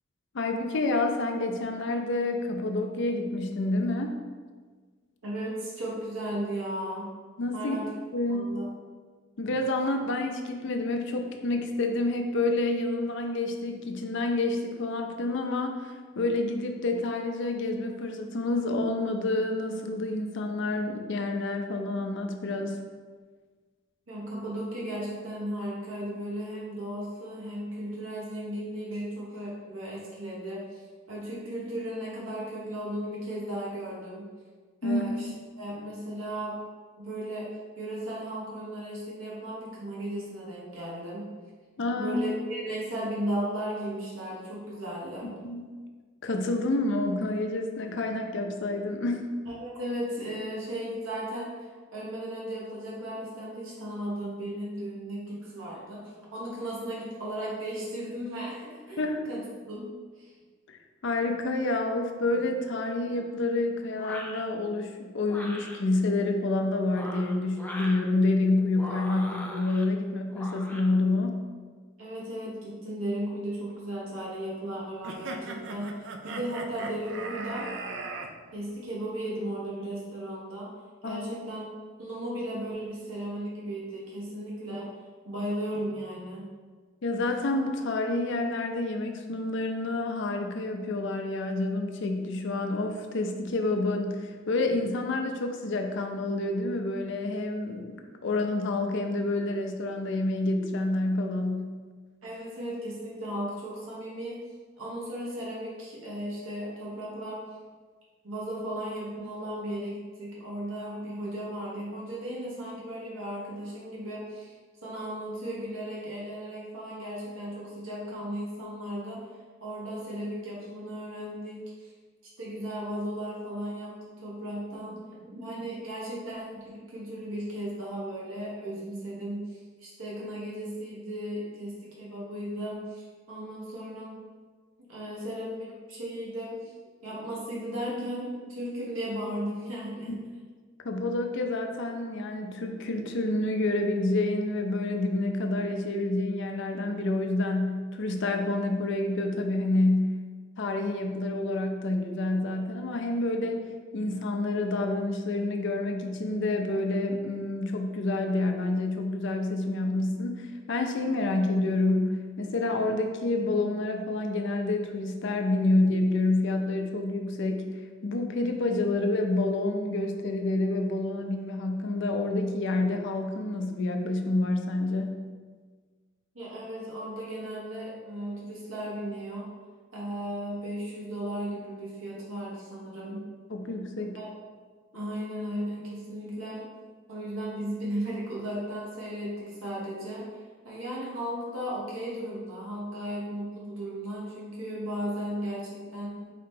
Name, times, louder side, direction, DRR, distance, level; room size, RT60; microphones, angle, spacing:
voice 1, 0.3-4.2 7.4-7.8 8.1-8.5 9.4-22.8 34.8-35.1 41.8-42.2 45.2-45.7 46.2-49.3 59.0-59.3 60.7-71.4 81.0-81.3 87.0-101.7 140.1-140.2 140.8-150.2 150.6-153.7 153.9-167.7 168.0-175.2 183.5-184.2, left 2 dB, 60° left, 4 dB, 0.5 m, -28 dB
voice 2, 5.2-7.1 7.5-7.9 8.3-8.6 24.1-34.3 34.8-35.3 35.6-36.6 37.0-37.5 37.8-41.3 42.0-45.3 49.5-51.5 51.9-59.0 59.3-59.9 60.2-60.3 72.0-77.7 78.5-80.7 81.0-81.7 82.0-84.9 85.2-86.5 102.2-104.4 104.8-107.4 108.2-114.5 114.8-119.2 119.6-121.9 122.4-134.2 134.9-136.7 137.0-140.1 176.3-179.5 179.9-183.2 184.0-184.3 184.9-186.7 187.1-196.3, right 1 dB, 80° right, -5 dB, 1.1 m, -35 dB
sound 1, 64.0-64.4 65.2-65.8 66.8-68.0 68.7-69.8 70.3-70.9, left 1 dB, 10° left, 0.4 m, -40 dB
sound 2, 75.0-78.3, right 3 dB, 60° right, 0.4 m, -38 dB
4.8 x 2.8 x 3.7 m, 1.5 s
head